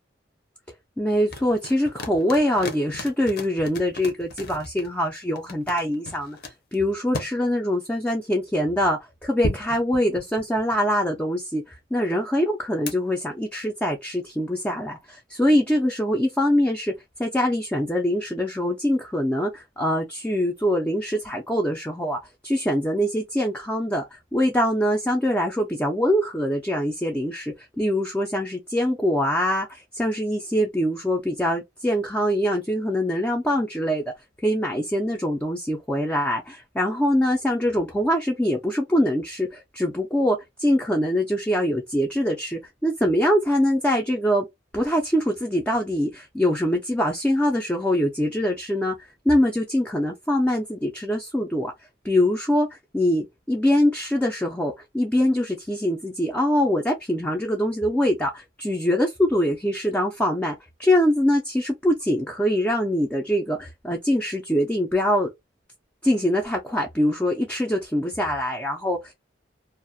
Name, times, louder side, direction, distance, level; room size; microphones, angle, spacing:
voice 1, 1.0-16.9 17.2-34.0 34.4-44.5 44.7-51.7 52.0-60.5 60.8-65.3 66.0-69.1, equal, 5° left, 0.3 m, -23 dB
sound 1, 1.3-4.9 5.4-7.3 9.4-10.8 12.9-13.0, left 2 dB, 55° left, 0.6 m, -34 dB
2.3 x 2.0 x 2.6 m
head